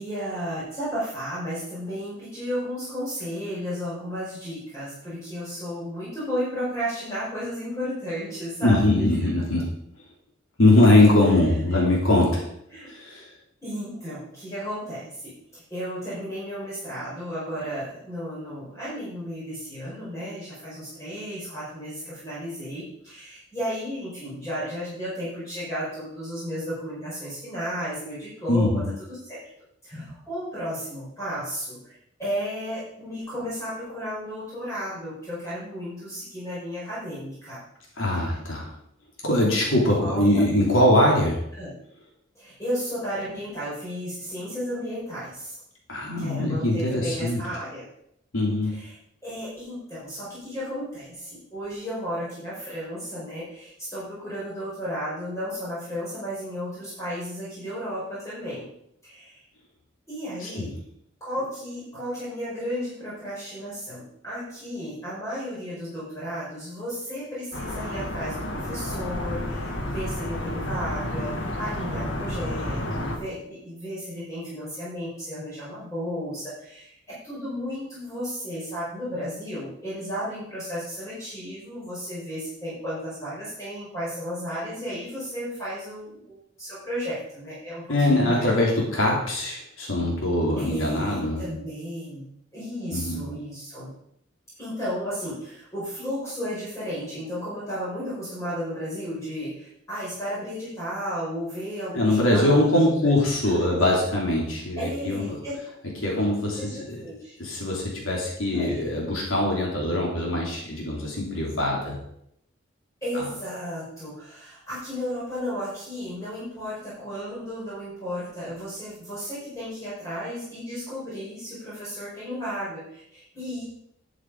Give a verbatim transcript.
E, hã, desabafar, mas também pedir alguns conselhos ou algumas dicas, porque eu sou muito boa em procrastinar coisas importantes, sabe. Não é incomum, mas me conta. Então, o que que acontece? Eu terminei meu mestrado agora no no ali no meio desse ano, né, já faz uns três, quatro meses que eu finalizei. E aí, enfim, já já deu tempo de chegar todos os meus documentações finais, meu diploma, tá Hum. tudo certo. O próximo passo é me começar a procurar um doutorado, que eu quero muito seguir na linha acadêmica. Ah, tá. Qual é desculpa, Falta em em qual área? hã. Eu sou da área ambiental, eu fiz ciências ambientais. Ah, Quero olha que manter também nessa interessante. área. Uhum. É, então, só que o que que acontece? Hoje eu moro aqui na França, né, estou procurando doutorado não só na França, mas em outros países aqui da Europa também. E aí, Sim. qual que qual que é a minha grande procrastinação? Aqui, a maioria dos doutorados, você precisa ir atrás do professor, ver se ele tem vaga, alinhar projeto, ver e e ver se ele tem financiamento, se arranjar uma bolsa. É tudo muito você, sabe. No Brasil, eles abrem processo seletivo, você vê se tem quantas vagas tem, quais são as áreas, e aí você faz o o seu projeto, né. É um É, né, pouquinho através do CAPES, se eu não estou É, enganado. também. Isso, Uhum. isso. Então, assim, o fluxo é diferente. Então, como eu estava muito acostumada no Brasil de: "Ah, espera abrir edital ou ver É, algum no Brasil é um ginásio". concurso, eh, basicamente. Aqui É, o é aqui é como você se exatamente. se você tivesse que, eh, buscar um orientador, é uma coisa mais, digamos assim, privada. Ah. Exato. Aqui na Europa não, aqui não importa quando, não importa, você você que tem que ir atrás e descobrir se o professor tem vaga. E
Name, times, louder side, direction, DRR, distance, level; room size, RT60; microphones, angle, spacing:
voice 1, 0.0-9.1 12.7-12.9 13.6-28.8 29.3-29.4 29.8-37.6 39.9-40.7 41.6-41.7 42.3-45.6 46.2-47.9 48.7-48.9 49.2-58.7 59.0-59.4 60.1-60.8 61.2-76.9 77.2-87.8 88.1-88.5 90.6-92.3 92.5-93.9 94.6-103.1 103.4-103.7 104.8-105.5 106.6-106.7 107.0-107.3 108.5-108.7 113.0-123.6, equal, 15° left, -9 dB, 4.9 m, -33 dB
voice 2, 8.6-9.7 10.6-12.5 12.8-13.3 28.5-28.9 38.0-38.7 39.2-41.4 45.9-47.4 48.3-48.8 60.4-60.7 87.9-91.4 92.9-93.2 101.9-105.4 106.0-107.0 107.4-112.0 113.1-113.3, left 1 dB, 90° left, -2 dB, 3.2 m, -22 dB
sound 1, 67.5-73.2, left 1 dB, 70° left, 1.8 m, -31 dB
11.0 x 6.5 x 5.3 m, 0.74 s
head